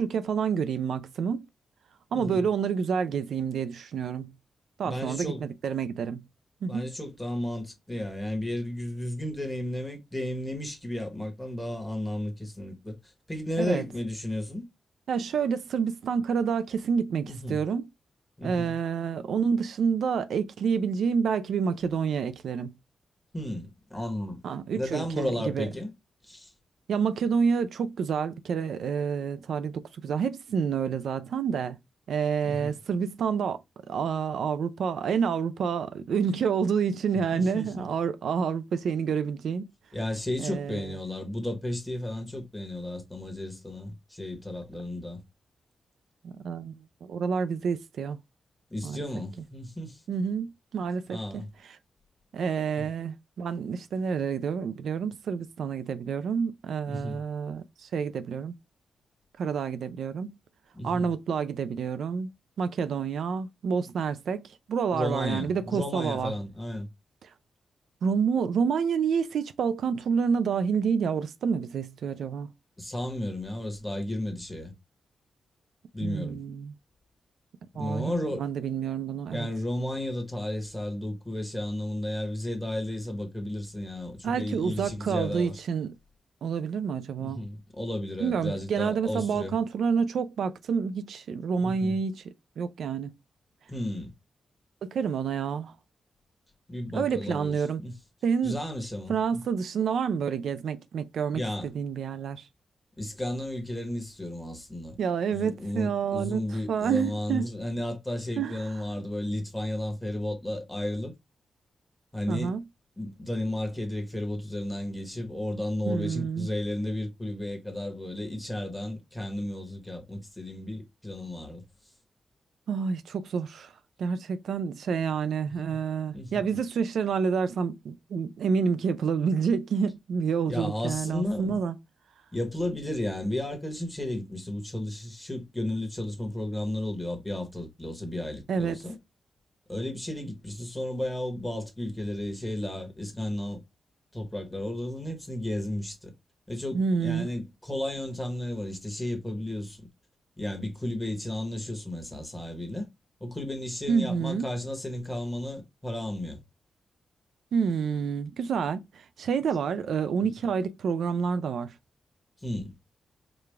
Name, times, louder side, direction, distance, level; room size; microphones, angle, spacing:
voice 1, 0.0-1.5 2.1-4.3 4.8-6.2 6.6-6.9 13.6-13.8 15.1-17.9 18.4-22.7 24.4-25.7 26.9-31.8 32.1-33.6 33.9-39.7 40.4-40.8 46.2-48.2 48.8-49.0 50.1-51.8 52.3-58.5 59.4-60.3 60.8-62.3 62.6-66.3 68.0-72.5 76.0-76.7 77.7-78.1 78.4-79.5 84.2-85.9 86.4-87.4 88.2-93.1 94.8-95.7 96.9-97.8 98.2-98.6 99.1-102.5 105.0-106.4 106.7-107.5 108.4-108.6 112.3-112.6 115.8-116.5 122.7-123.7 124.0-131.7 138.5-138.8 146.7-147.3 153.9-154.5 157.5-161.7, right 6 dB, 80° right, 0.3 m, -28 dB
voice 2, 2.1-2.5 4.8-5.4 6.7-14.6 17.3-17.6 18.4-18.8 23.3-24.4 24.7-25.9 26.2-26.5 32.4-32.8 37.3-37.9 39.9-45.2 48.7-50.0 51.1-51.5 52.8-52.9 56.9-57.2 60.7-61.1 64.9-66.9 72.8-74.7 75.9-76.4 77.7-78.5 79.3-85.6 87.2-89.5 91.6-92.0 93.7-94.1 96.7-98.0 98.4-99.4 101.3-101.7 103.0-105.0 105.3-111.1 112.1-112.5 113.0-121.6 125.4-125.8 126.1-126.4 130.5-131.6 132.3-139.0 139.7-143.6 144.1-146.1 146.5-149.8 150.4-152.9 153.2-156.4 162.4-162.8, left 1 dB, 5° left, 1.2 m, -33 dB
4.9 x 2.4 x 3.2 m
wide cardioid pair, 120°, 0 cm